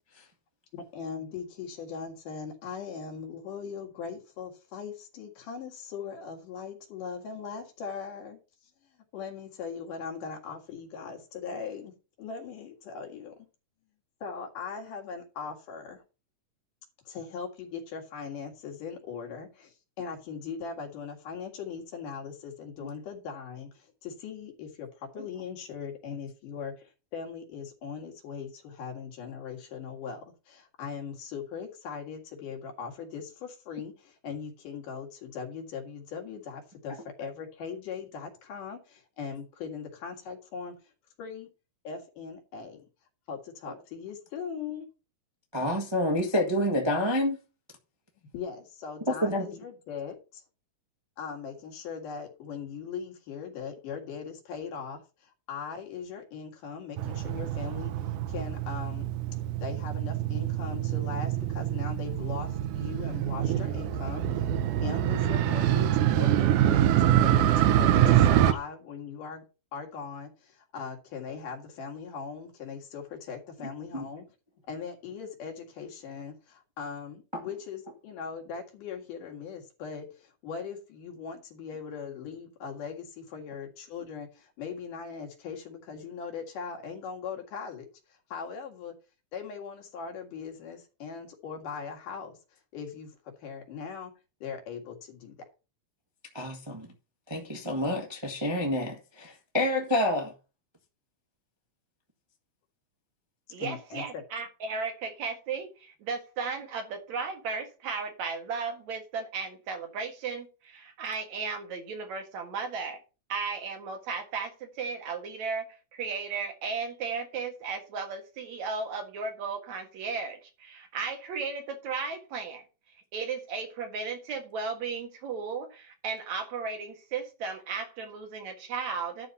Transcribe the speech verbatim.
I am the Keisha Johnson. I am loyal, grateful, feisty, connoisseur of light, love, and laughter. Let me tell you what I'm going to offer you guys today. Let me tell you. So I have an offer to help you get your finances in order. And I can do that by doing a financial needs analysis and doing the dime to see if you're properly insured and if your family is on its way to having generational wealth. I am super excited to be able to offer this for free. And you can go to w w w dot the forever k j dot com and put in the contact form free F N A. Hope to talk to you soon. Awesome. You said doing the dime? Yes. So dime is your debt. Um, making sure that when you leave here that your debt is paid off. I is your income, making sure your family can um, they have enough income to last because now they've lost you and lost your income. M is your mortgage, to survive when you are are gone. Uh, can they have the family home? Can they still protect the family home? And then E is education, um, which is, you know, that could be a hit or miss. But what if you want to be able to leave a legacy for your children, maybe not in education because you know that child ain't going to go to college. However, they may want to start a business and or buy a house. If you've prepared now, they're able to do that. Awesome. Thank you so much for sharing that. Erica. Yes, yes, I'm Erica Kessie, the son of the Thriveverse, powered by love, wisdom, and celebration. I am the universal mother. I am multifaceted, a leader, creator, and therapist, as well as C E O of Your Goal Concierge. I created the Thrive Plan. It is a preventative well-being tool and operating system after losing a child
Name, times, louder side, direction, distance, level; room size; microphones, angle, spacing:
voice 1, 0.7-8.4 9.1-11.9 12.2-13.4 14.2-16.0 17.1-30.2 30.5-40.8 41.2-41.5 41.8-42.8 43.3-44.9 48.3-50.4 51.2-59.1 59.5-64.4 64.8-69.4 69.7-74.3 74.7-88.9 89.3-92.4 92.7-94.1 94.4-95.4 103.6-104.2, left 6 dB, 85° left, 3.5 m, -40 dB
voice 2, 45.5-47.4 49.1-49.5 73.9-74.0 77.3-77.4 96.3-96.9 97.3-100.3, left 1 dB, 15° right, 0.8 m, -28 dB
Motorcycle, 57.0-68.5, right 11 dB, 80° right, 2.1 m, -25 dB
voice 3, 103.5-113.0 113.3-115.7 115.9-122.6 123.1-129.3, right 5 dB, 65° right, 2.9 m, -35 dB
11.5 x 4.1 x 6.7 m
omnidirectional pair, 3.6 m